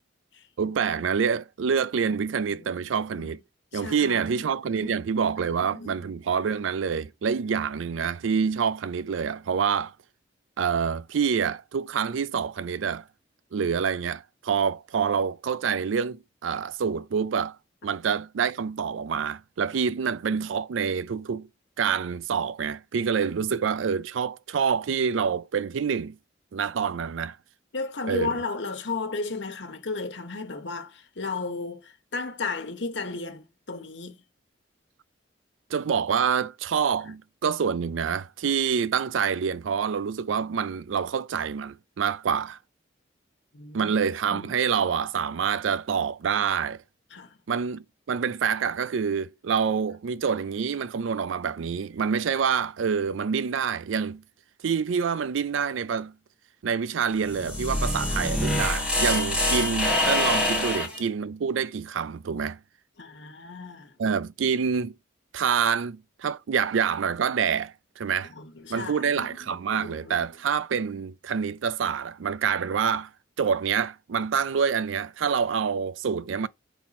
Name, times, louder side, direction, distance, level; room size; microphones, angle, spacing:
voice 1, 0.6-3.4 3.7-9.9 10.6-13.1 13.5-17.6 17.8-21.5 21.8-26.2 26.5-27.4 28.0-28.3 35.7-42.6 43.7-46.8 47.5-54.2 54.6-56.1 56.6-62.6 64.0-64.9 65.3-68.3 68.7-73.1 73.4-76.5, right 6 dB, 90° right, 0.4 m, -27 dB
voice 2, 3.7-4.3 4.7-5.0 5.4-5.9 27.7-34.2 43.5-43.9 44.3-44.5 47.1-47.3 60.6-60.7 63.0-63.9 68.2-70.3 70.8-70.9, left 3 dB, 70° left, 1.3 m, -34 dB
sound 1, 57.2-61.0, left 1 dB, 5° right, 1.7 m, -25 dB
5.8 x 4.2 x 4.2 m
head